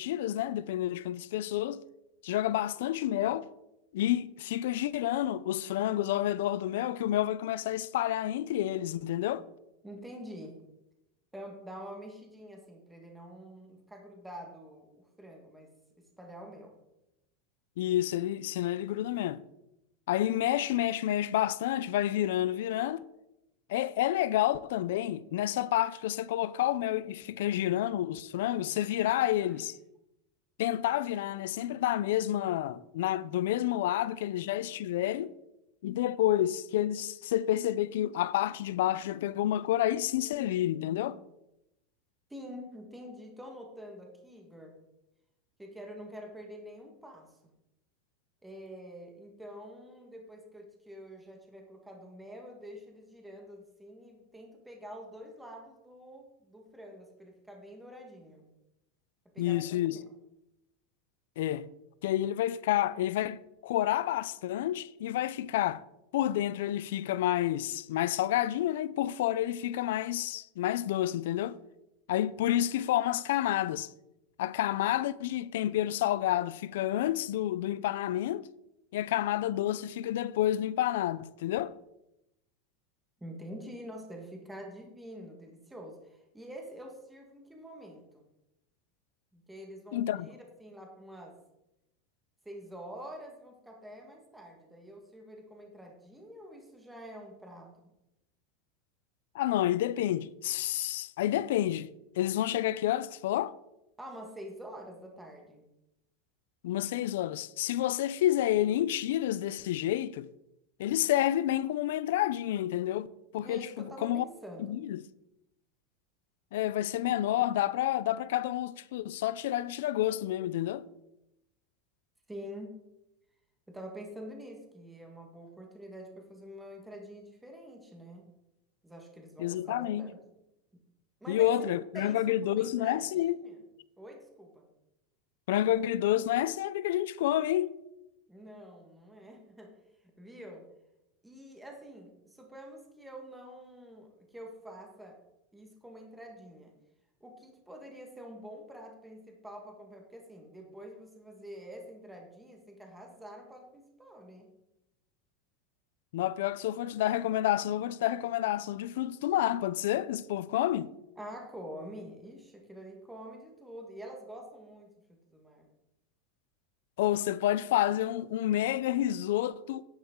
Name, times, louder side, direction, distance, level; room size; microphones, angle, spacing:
voice 1, 0.0-1.8 2.2-3.5 3.9-9.4 17.8-19.4 20.1-23.0 23.7-29.8 30.6-35.3 35.8-41.2 59.4-60.0 61.4-61.7 62.0-65.8 66.1-71.6 72.1-73.9 74.4-78.5 78.9-81.7 89.9-90.3 99.3-101.9 102.2-103.5 106.6-110.3 110.8-113.1 113.3-114.2 114.7-115.0 116.5-120.8 129.4-130.1 131.3-133.4 135.5-137.7 156.1-160.9 167.0-169.8, left 13 dB, 75° left, 0.4 m, -29 dB
voice 2, 9.8-10.6 11.3-15.7 16.0-16.8 29.4-29.6 42.3-44.8 45.6-47.4 48.4-58.5 59.3-60.0 83.2-88.1 89.3-91.3 92.4-97.7 104.0-105.6 113.4-114.7 122.3-122.7 123.7-128.2 128.8-130.2 131.2-133.6 134.0-134.7 138.3-139.7 140.0-140.7 141.2-145.2 145.5-146.7 147.2-154.5 161.2-165.7, equal, 5° right, 1.5 m, -47 dB
11.0 x 8.6 x 3.7 m
supercardioid pair, 160°, 0 cm